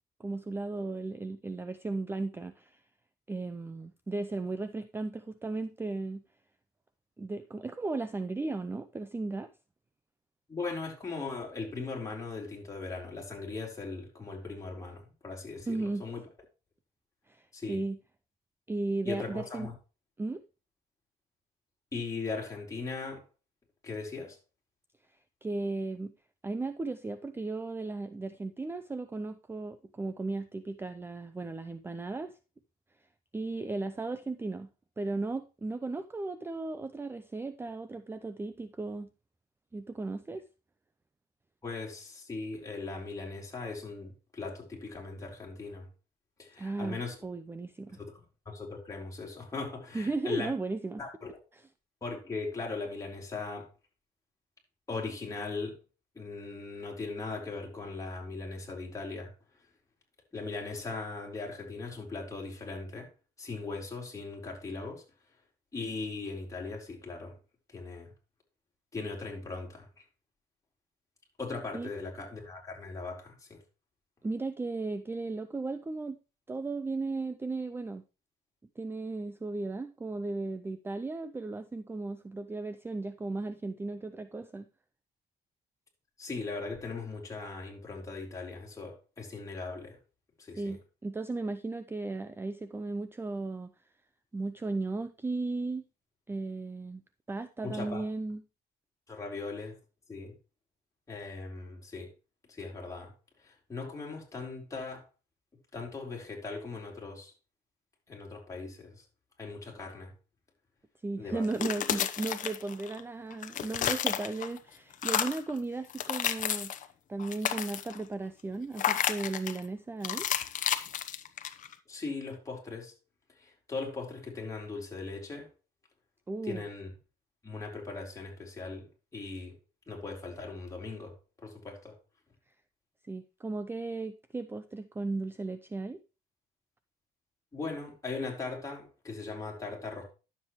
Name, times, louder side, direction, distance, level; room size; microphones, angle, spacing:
voice 1, 0.2-2.8 3.3-6.2 7.2-9.5 15.7-16.0 17.3-18.0 18.7-19.7 20.2-20.4 25.4-26.1 26.4-32.3 33.3-34.7 35.0-39.1 39.7-40.4 46.6-47.9 49.9-51.0 51.5-51.7 71.7-71.9 74.2-76.2 76.5-78.0 78.8-84.7 90.5-93.7 94.3-95.8 96.3-97.0 97.3-98.4 111.0-116.8 117.1-120.3 126.3-126.6 133.1-136.0, right 3 dB, 15° right, 0.5 m, -35 dB
voice 2, 10.5-16.2 17.5-17.8 19.0-19.7 21.9-23.2 23.8-24.4 41.6-45.9 46.4-47.2 47.9-50.5 51.0-51.3 52.0-53.7 54.9-55.8 56.1-59.3 60.3-63.1 63.4-65.0 65.7-67.3 67.7-68.1 68.9-69.9 71.4-73.6 86.2-90.0 90.4-90.8 97.6-98.0 99.1-99.7 100.1-100.4 101.1-102.1 102.5-103.1 103.4-105.0 105.7-107.3 108.1-109.0 109.4-110.1 111.2-111.4 121.9-122.9 123.4-125.5 126.4-126.9 127.4-129.5 129.9-132.0 137.5-140.0, left 3 dB, 20° left, 4.1 m, -39 dB
sound 1, 111.4-113.0 113.3-114.6 114.9-115.5 115.9-116.9 117.2-118.0 118.8-119.6 120.0-121.7, left 9 dB, 50° left, 0.9 m, -31 dB
11.5 x 7.4 x 3.1 m
cardioid pair, 110°, 17 cm